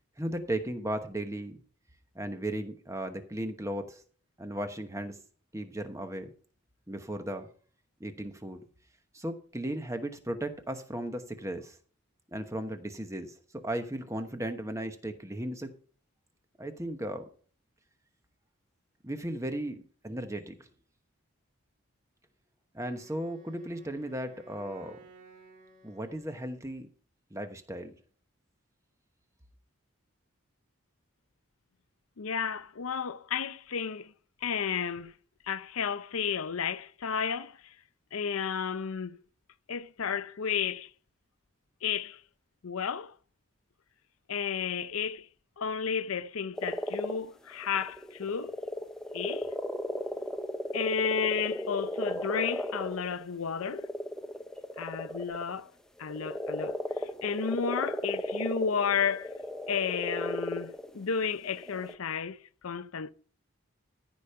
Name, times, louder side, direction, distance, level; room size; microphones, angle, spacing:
voice 1, 0.2-1.6 2.1-4.0 4.4-5.2 5.5-6.3 6.9-7.5 8.0-8.6 9.1-11.8 12.3-13.3 13.6-15.7 16.6-17.2 19.0-20.7 22.7-25.0 25.8-26.9 27.3-27.9, right 1 dB, 15° right, 1.0 m, -36 dB
Wind instrument woodwind instrument, 22.8-26.8, right 3 dB, 40° right, 2.1 m, -56 dB
voice 2, 32.2-34.1 34.4-35.1 35.5-37.6 38.1-39.2 39.7-40.9 41.8-42.2 42.6-43.1 44.3-45.3 45.6-48.6 49.1-49.5 50.7-53.9 54.8-55.7 56.0-59.3 59.7-63.1, left 6 dB, 85° left, 0.6 m, -32 dB
sound 1, 46.6-47.2 47.5-53.2 53.6-55.5 56.0-61.9, left 1 dB, 5° left, 0.6 m, -35 dB
14.5 x 5.1 x 5.6 m
head